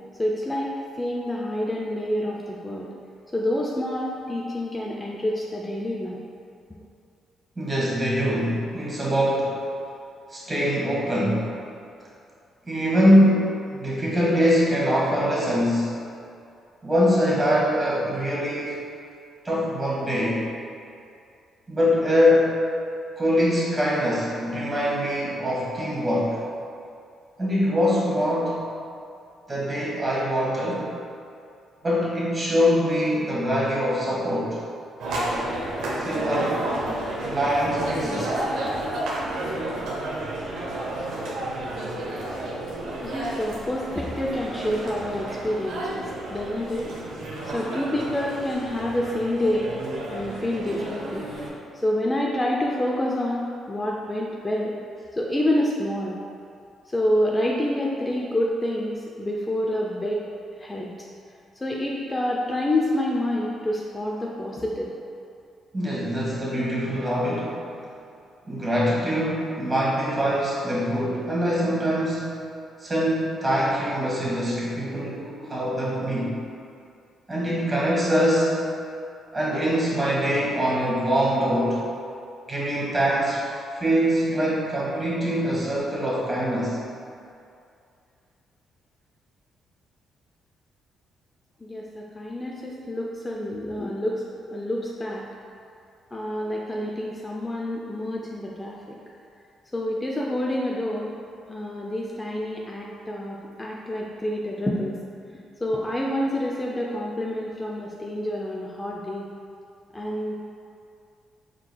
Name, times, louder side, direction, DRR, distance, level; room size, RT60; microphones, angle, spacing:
voice 1, 0.2-2.9 3.3-6.2 43.0-46.9 47.4-49.7 50.1-51.3 51.7-54.7 55.2-56.2 56.9-60.2 60.6-60.9 61.6-64.9 91.6-94.2 94.5-95.2 96.1-99.0 99.7-101.1 101.5-104.9 105.3-109.3 109.9-110.3, left 1 dB, 20° left, -3 dB, 0.4 m, -27 dB
voice 2, 7.6-9.6 10.3-11.5 12.6-13.5 13.7-16.0 16.8-18.8 19.4-20.5 21.7-22.6 23.2-26.4 27.4-28.6 29.5-30.9 31.8-34.6 36.0-36.6 37.2-38.4 65.7-67.6 68.5-72.4 72.8-76.4 77.3-78.6 79.3-81.8 82.5-83.4 83.7-86.8, equal, 25° right, -6 dB, 1.2 m, -23 dB
sound 1, 35.0-51.5, right 1 dB, 85° right, 0.7 m, -31 dB
4.7 x 3.8 x 2.2 m, 2.4 s
cardioid pair, 90°, 0 cm